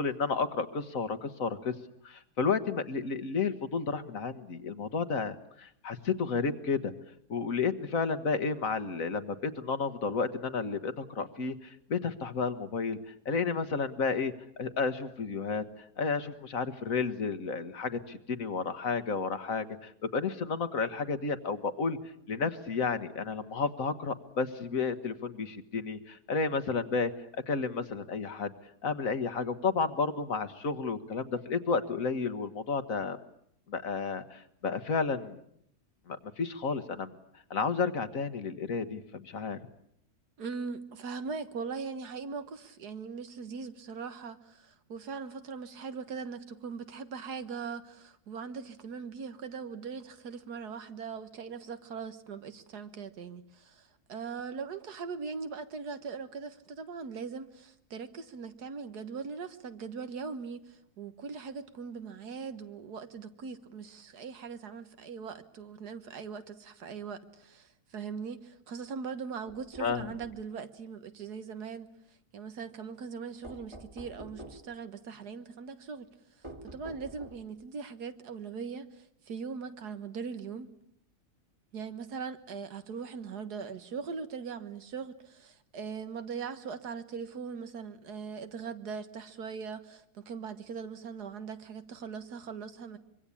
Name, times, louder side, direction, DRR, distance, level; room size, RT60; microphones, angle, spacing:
voice 1, 0.0-1.7 2.0-6.9 7.3-13.0 13.3-22.0 22.3-28.5 28.8-33.2 33.7-35.4 36.1-37.1 37.5-39.6 69.8-70.1, left 4 dB, 60° left, 12 dB, 1.8 m, -32 dB
voice 2, 40.4-71.9 72.3-76.1 76.6-80.7 81.7-93.0, right 5 dB, 85° right, 10 dB, 2.0 m, -40 dB
sound 1, 69.5-70.5 73.4-74.8 76.4-77.6, right 1 dB, 20° right, 1.8 m, -48 dB
25.0 x 23.5 x 8.6 m, 0.70 s
omnidirectional pair, 1.7 m